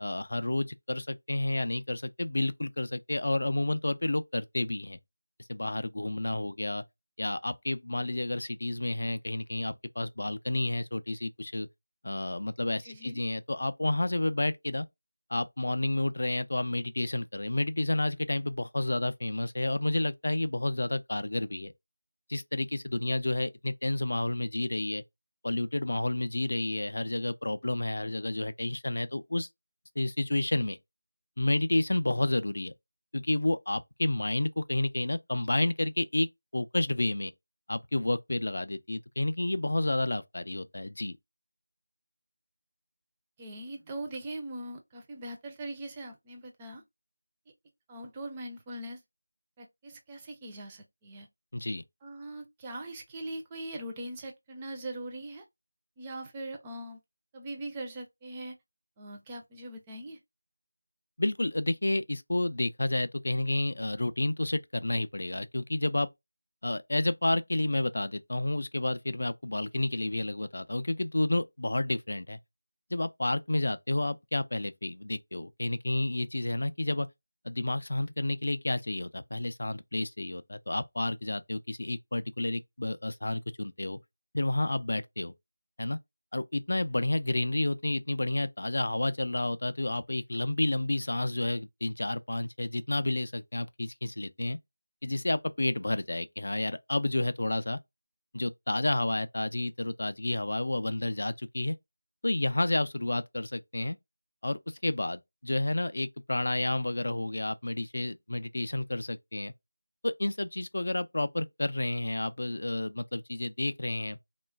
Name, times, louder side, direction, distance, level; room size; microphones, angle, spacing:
voice 1, 0.0-5.0 5.5-6.8 7.2-11.7 12.0-14.9 15.3-21.7 22.3-25.0 25.4-29.5 30.0-30.8 31.4-32.7 33.1-36.3 36.5-37.3 37.7-41.2 51.5-51.8 61.2-66.1 66.6-72.4 72.9-77.1 77.4-84.0 84.3-85.3 85.8-86.0 86.3-94.6 95.0-97.8 98.3-101.8 102.2-104.0 104.4-109.5 110.0-114.2, left 1 dB, 65° left, 0.3 m, -30 dB
voice 2, 12.8-13.2 43.4-46.8 47.9-49.0 49.6-51.3 52.0-55.4 56.0-57.0 57.3-58.6 59.0-60.2, right 1 dB, 15° right, 0.4 m, -41 dB
3.0 x 2.2 x 2.2 m
figure-of-eight pair, 170°, 0 cm